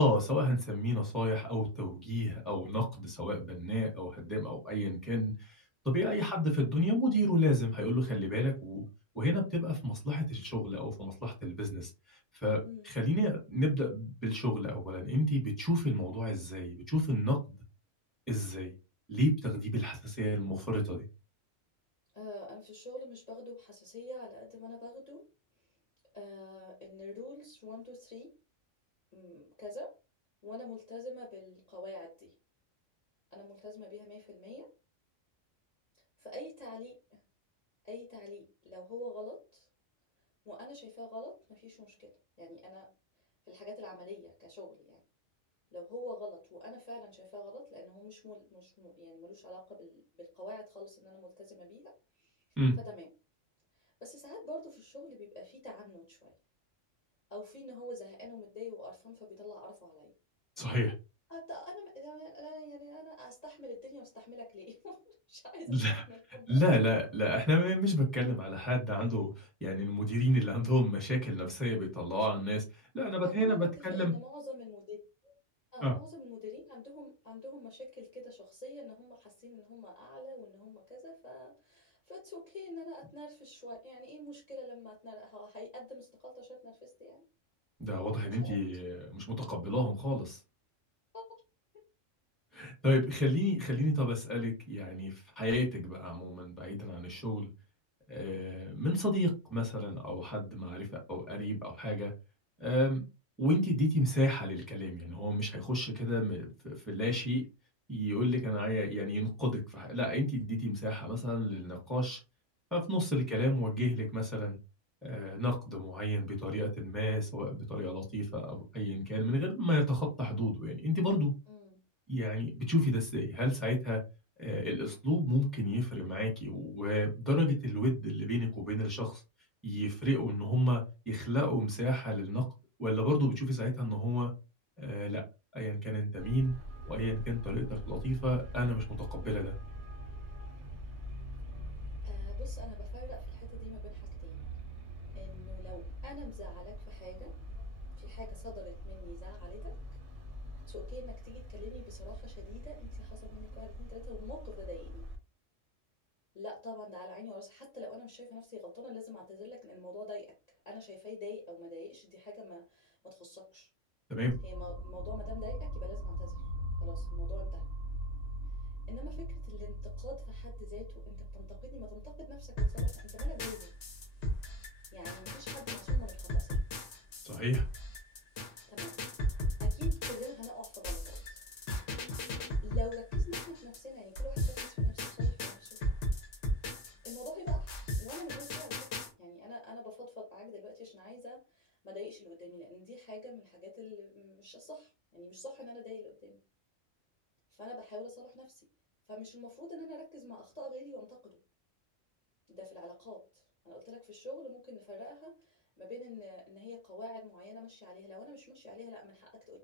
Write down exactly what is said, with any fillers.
آه، سواء هنسميه نصايح أو توجيه أو نقد سواء بناء أو هدّام أو أيًا كان، طبيعي أي حد في الدنيا مديره لازم هيقول له خلّي بالك و وهنا بتبقى في مصلحة الشغل أو في مصلحة الbusiness. إمم. فخلّينا نبدأ بالشغل أولًا، أنتِ بتشوفي الموضوع إزاي؟ بتشوفي النقد إزاي؟ ليه بتاخديه بالحساسية المفرطة دي؟ آآ أنا في الشغل مش باخده بحساسية على قد ما أنا باخده آآ إن الrules واحد، اتنين، تلاتة إمم، كذا، وأنا ملتزمة بالقواعد دي، أنا ملتزمة بيها مية في المية. فأي تعليق أي تعليق لو هو غلط وأنا شايفاه غلط ما فيش مشكلة، يعني أنا في الحاجات العملية كشغل يعني، لو هو غلط وأنا فعلًا شايفاه غلط لأن هو مش مل مش م يعني ما لوش علاقة بال بالقواعد خالص إن أنا ملتزمة بيها، إمم، فتمام. بس ساعات برضه في الشغل بيبقى في تعنُّت شوية، أو في إن هو زهقان ومتضايق وقرفان فبيطلّع قرفه عليَّ. صحيح. أنت أنا م يعني أنا يعني أنا أستحمل الدنيا واستحملك ليه؟ مش عايزة لا، أستحمل حد لا، أصلًا. لا، لا، إحنا م مش باتكلّم على حد عنده يعني المديرين اللي عندهم مشاكل نفسية بيطلّعوها على الناس، لأ أنا بت هنا خلّينا نتّفق إن باتكلّم معظم المديرين آه، آه، معظم المديرين عندهم عندهم مشاكل كده شخصية، إن هم حاسين إن هم أعلى وإن هم كذا، ف فit's okay إن أنا أتنرفز شوية، يعني إيه المشكلة لمّا أتنر هو هيقدّم استقالته عشان اتنرفزت يعني؟ ده واضح إن مش أنتِ هياخد مش متقبّلاهم خالص. طيب خلّيني خلّيني طَب أسألِك يعني في حياتِك بقى عمومًا بعيدًا عن الشغل، آآ من صديق مثلًا أو حد معرفة أو قريب أو حاجة، آمم وأنتِ ادّيتِ مساحة للكلام، يعني هو مش هيخُش كده م في في اللاشيء يقول لِك أنا عاي يعني ينقدِك في ح لأ، أنتِ ادّيتِ مساحة مثلًا للنقاش، ففي نُص الكلام وجِّه لِك مثلًا آآ نقد معيّن بطريقةٍ ما، سواء بطريقة لطيفة أو أيًا كان، من غير ما يتخطى حدوده يعني، أنتِ برضه إمم. يعني بتشوفي ده إزاي؟ هل ساعتها آآ الأسلوب ممكن يفرق معاكِ ودرجة الوِد اللي بينِك وبين الشخص يفرقوا إن هم يخلقوا مساحة للنقد والّا برضه بتشوفي ساعتها إن هو آآ لأ، أيًا كان أنت مين وأيًا كان طريقتك لطيفة، أنا مش متقبّلة ده؟ آآ بُص أنا بافرّق في الحتّة دي ما بين حاجتين، إنه لو أنا مزعّلاك في حاجة، في حاجة صدرت منّي زعّلتك it's okay إنك تيجي تكلمني بصراحة شديدة، أنتِ حصل منِّك واحد، اتنين، تلاتة والموقف ده ضايقني. لأ طبعًا ده على عيني وراسي، حتى لو أنا مش شايفة نفسي غلطانة لازم أعتذر لك إن الموضوع ضايقك، أنا شايفاه يضايق أو ما ضايقش دي حاجة ما ما تخصكش، تمام، هي م الموضوع ما دام ضايقك يبقى لازم أعتذر، خلاص الموضوع انتهى. إنما فكرة الانتقاد في حد ذاته، أنت بتنتقدني ما تنتقد نفسك وتصلّح، أنت مالك جوزي، يعني ما فيش حد معصوم من الخطأ صح؟ صحيح، تمام، أكيد كلنا هنقع في غلطات، لو ركزنا إحنا في نفسنا يعني كل واحد يركز في نفسه يصلّح في نفسه الموضوع هيبقى أحسن، وأنا من نفسي على فكرة، يعني أنا أنا بافضفض معاك دلوقتي عشان عايزة ما أضايقش اللي قدّامي، لإن دي حاجة من الحاجات اللي مش صح، يعني مش صح إن أنا أضايق اللي قدّامي، فأنا باحاول أصالح نفسي، فمش المفروض إن أنا أركّز مع أخطاء غيري وأنتقده، ده في العلاقات، أنا قُلت لك في الشغل ممكن نفرّقها ما بين إن إن هي قواعد معيّنة ماشية عليها، لو أنا مش ماشية عليها لأ من حقك تقول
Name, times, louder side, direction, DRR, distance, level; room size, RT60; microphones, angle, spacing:
voice 1, 0.0-8.8 9.1-17.4 18.3-18.7 19.1-21.1 52.6-52.7 60.6-60.9 65.7-66.0 66.5-72.6 72.9-74.1 75.8-75.9 87.8-90.4 92.5-97.5 98.1-102.1 102.6-103.0 103.4-107.4 107.9-112.2 112.7-114.6 115.0-121.3 122.1-124.0 124.4-129.2 129.6-132.4 132.8-134.3 134.8-135.2 135.5-136.5 136.8-139.5 164.1-164.3 177.2-177.6, left 1 dB, ahead, -1 dB, 0.8 m, -31 dB
voice 2, 22.1-25.2 26.1-28.3 29.1-29.9 30.4-32.3 33.3-34.7 36.2-37.2 37.8-39.7 40.5-42.1 42.4-42.9 43.5-45.0 45.7-51.9 52.2-52.3 52.8-53.1 53.8-56.3 57.3-60.1 61.3-66.5 69.8-69.9 73.2-75.0 75.2-75.3 75.7-87.2 88.2-88.8 91.1-91.2 113.3-113.5 118.4-118.7 121.5-121.8 142.0-144.4 145.1-147.4 148.0-149.8 150.7-155.1 156.3-160.3 160.7-163.7 164.4-166.4 166.8-167.6 168.9-173.7 174.9-176.6 178.7-179.0 179.6-181.4 182.6-185.8 187.0-196.4 197.5-198.6 199.1-201.4 202.5-209.6, left 2 dB, 40° left, -3 dB, 0.7 m, -46 dB
Traffic noise roadway noise, 136.2-155.2, equal, 50° right, 0.7 m, -43 dB
sound 1, 164.3-176.2, equal, 85° right, 1.0 m, -41 dB
sound 2, 172.6-183.8 184.2-189.1, equal, 65° left, 0.9 m, -35 dB
2.4 x 2.2 x 2.5 m, 0.28 s
omnidirectional pair, 1.3 m